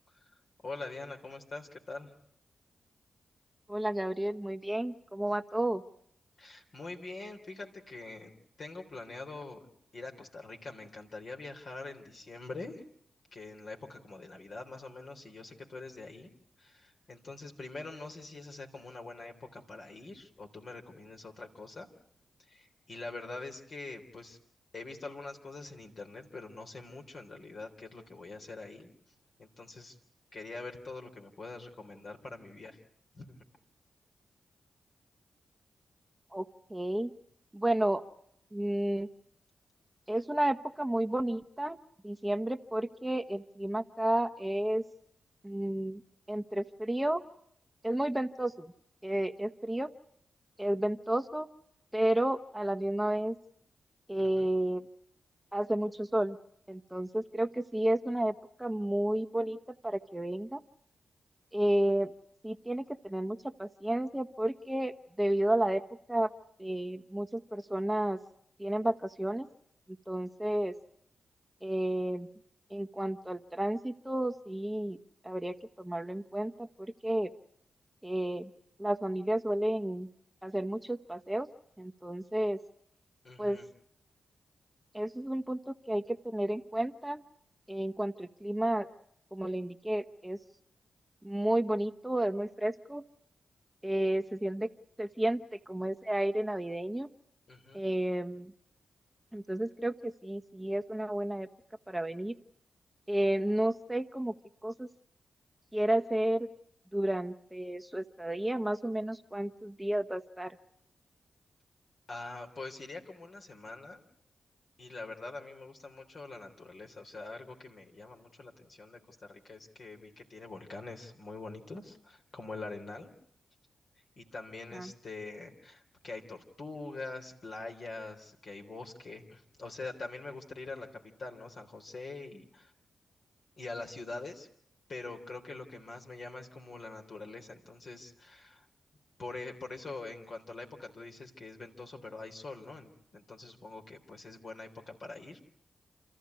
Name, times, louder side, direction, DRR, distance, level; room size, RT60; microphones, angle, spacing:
voice 1, 0.1-2.1 6.4-12.9 13.3-16.3 16.6-21.9 22.4-24.4 24.7-28.9 29.4-30.0 30.3-32.8 33.1-33.4 54.4-54.5 83.2-83.7 97.5-97.8 112.1-114.0 114.8-123.1 124.2-132.7 133.6-134.5 134.9-138.7 139.2-145.4, left 3 dB, 60° left, 3 dB, 3.6 m, -44 dB
voice 2, 3.7-5.8 36.3-37.1 37.5-38.0 38.5-39.1 40.1-41.8 42.0-44.8 45.4-46.0 46.3-47.2 47.8-48.7 49.0-49.9 50.6-51.5 51.9-53.4 54.1-54.8 55.5-56.4 56.7-59.6 59.8-60.6 61.5-62.1 62.4-65.8 66.1-66.3 66.6-68.2 68.6-69.5 70.1-70.7 71.6-72.3 72.7-75.0 75.2-77.3 78.0-78.5 78.8-80.1 80.4-81.5 81.8-82.6 83.4-83.6 84.9-87.2 87.7-88.9 89.3-90.4 91.2-93.0 93.8-94.7 95.0-97.1 97.7-98.5 99.3-101.5 101.9-102.4 103.1-104.3 104.6-104.9 105.7-106.5 106.9-110.6 124.7-124.9, right 1 dB, 10° right, 7 dB, 0.9 m, -31 dB
28.5 x 14.0 x 9.5 m, 0.72 s
supercardioid pair, 45°, 0 cm